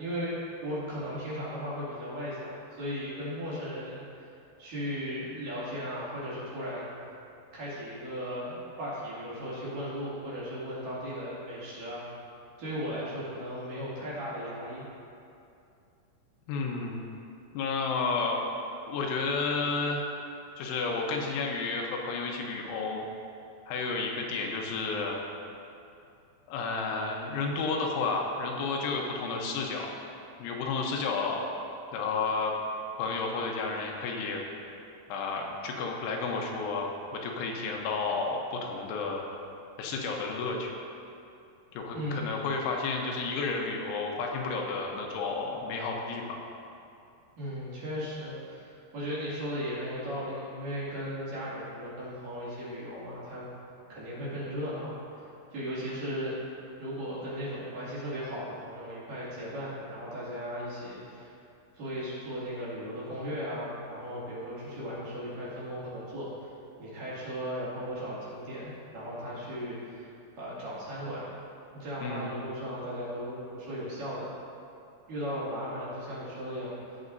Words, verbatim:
因为我可能平常的话会比较外向，所以跟陌生人去聊天啊，或者是突然开启一个话题，比如说去问路，或者是问当地的美食啊，对于我来说可能没有太大的压力。嗯，那我觉得就是我更倾向于和朋友一起旅游，还有一个点就是，呃，人多的话，人多就有不同的视角，有不同的视角，然后朋友或者家人可以啊、去跟来跟我说，我就可以体验到不同的视角的乐趣。就会可能嗯会发现，就是一个人旅游发现不了的那种美好的地方。嗯，确实，我觉得你说的也很有道理，因为跟家人或者跟朋友一起旅游嘛，他肯定会更热闹。就尤其是如果跟那种关系特别好的朋友一块结伴，然后大家一起做一做那个旅游的攻略啊，然后比如说出去玩的时候一块分工合作，你开车，然后我找景点，然后他去呃找餐馆，这样的话一路嗯，上大家都有说有笑的，遇到了麻烦，就像你说的那种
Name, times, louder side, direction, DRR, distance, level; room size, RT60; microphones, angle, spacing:
voice 1, 0.0-4.3 4.6-6.9 7.5-12.1 12.6-14.8 41.9-42.4 47.4-53.4 53.9-54.9 55.5-56.3 56.8-61.3 61.7-66.5 66.8-70.1 70.4-71.3 71.7-74.3 75.1-76.7, equal, 50° right, -10 dB, 3.5 m, -36 dB
voice 2, 16.5-17.1 17.5-18.5 18.9-20.1 20.6-23.1 23.7-25.2 26.5-29.9 30.4-31.5 31.9-32.5 33.0-34.4 35.1-39.3 39.8-40.7 41.7-46.3 72.0-72.3, left 4 dB, 80° left, 0 dB, 3.3 m, -31 dB
17.5 x 7.4 x 2.7 m, 2.6 s
omnidirectional pair, 5.4 m